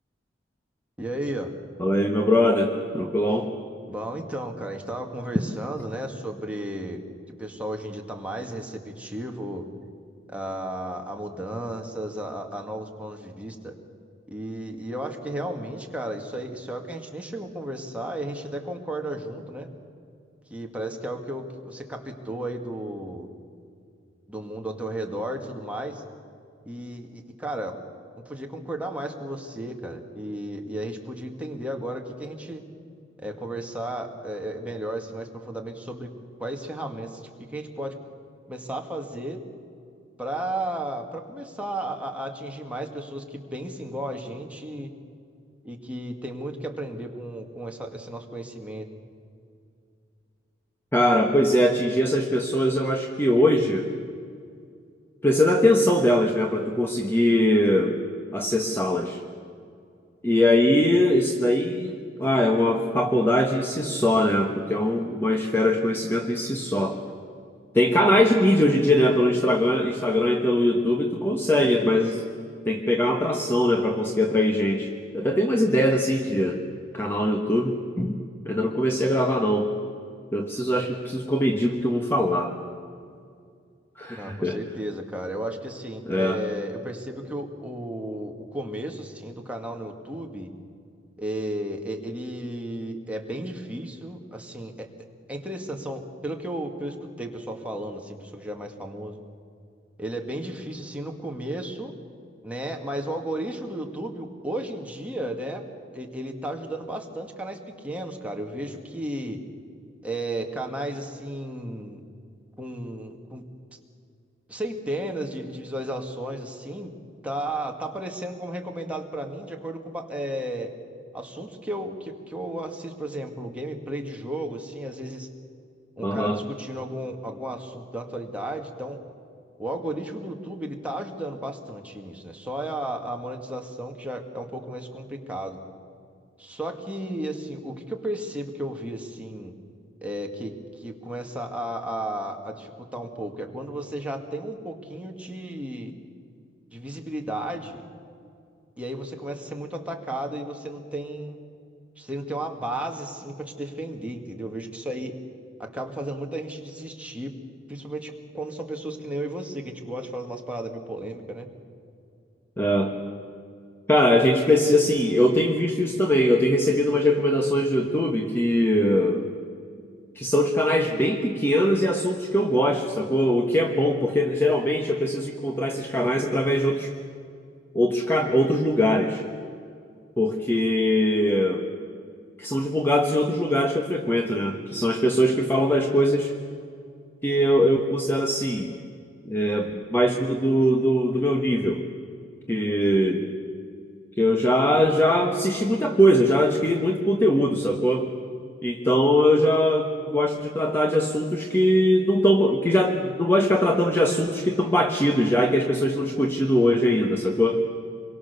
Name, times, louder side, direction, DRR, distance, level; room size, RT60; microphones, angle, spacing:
voice 1, 1.0-1.5 3.9-7.0 7.4-9.7 10.3-13.7 14.3-19.7 20.5-23.3 24.3-26.0 26.7-27.8 28.3-32.6 33.2-36.1 36.4-37.2 37.5-38.0 38.5-39.4 40.2-44.9 45.6-48.9 84.2-90.5 91.2-94.9 95.3-99.2 100.0-101.9 102.4-105.7 105.9-109.4 110.0-112.0 112.6-113.4 114.5-116.9 117.2-120.7 121.1-125.3 126.0-129.0 129.6-135.6 136.4-139.5 140.0-145.9 146.7-147.8 148.8-151.4 152.0-155.1 155.6-157.3 157.7-161.5, right 1 dB, 5° right, 2 dB, 2.1 m, -34 dB
voice 2, 1.8-3.5 50.9-53.9 55.2-57.9 58.3-59.2 60.2-67.0 67.7-72.2 72.6-76.6 76.9-78.2 78.4-79.7 80.3-82.5 84.0-84.6 86.1-86.4 126.0-126.4 162.6-162.9 163.9-169.2 170.2-176.9 177.7-179.2 180.2-181.6 182.4-186.3 187.2-188.7 189.2-191.8 192.5-193.2 194.2-198.1 198.6-207.6, left 1 dB, 10° left, 3 dB, 1.2 m, -21 dB
27.0 x 23.0 x 6.8 m, 2.3 s
head